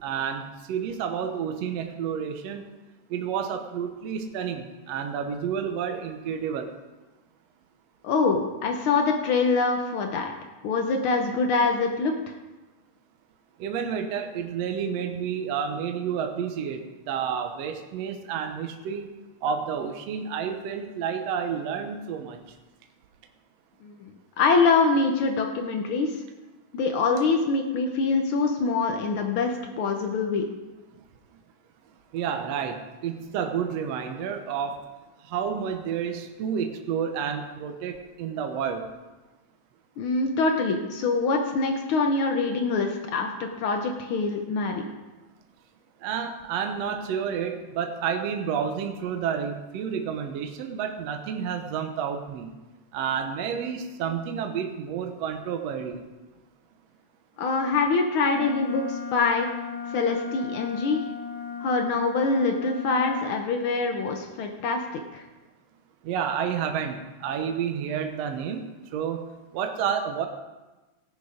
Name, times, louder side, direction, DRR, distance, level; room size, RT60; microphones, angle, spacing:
voice 1, 0.0-2.7 3.1-6.7 13.6-19.1 19.4-22.4 32.1-34.9 35.2-38.8 46.0-52.5 52.9-56.0 66.0-68.7 68.9-69.3 69.5-70.3, right 7 dB, 70° right, 5 dB, 1.7 m, -30 dB
voice 2, 8.0-10.3 10.6-12.4 23.8-24.1 24.4-26.2 26.7-30.4 40.0-44.8 57.4-59.5 59.9-61.0 61.6-65.3, left 4 dB, 85° left, 3 dB, 1.1 m, -24 dB
Wind instrument woodwind instrument, 58.3-63.3, left 6 dB, 65° left, 2.8 m, -36 dB
17.0 x 6.4 x 5.0 m, 1.1 s
omnidirectional pair, 3.6 m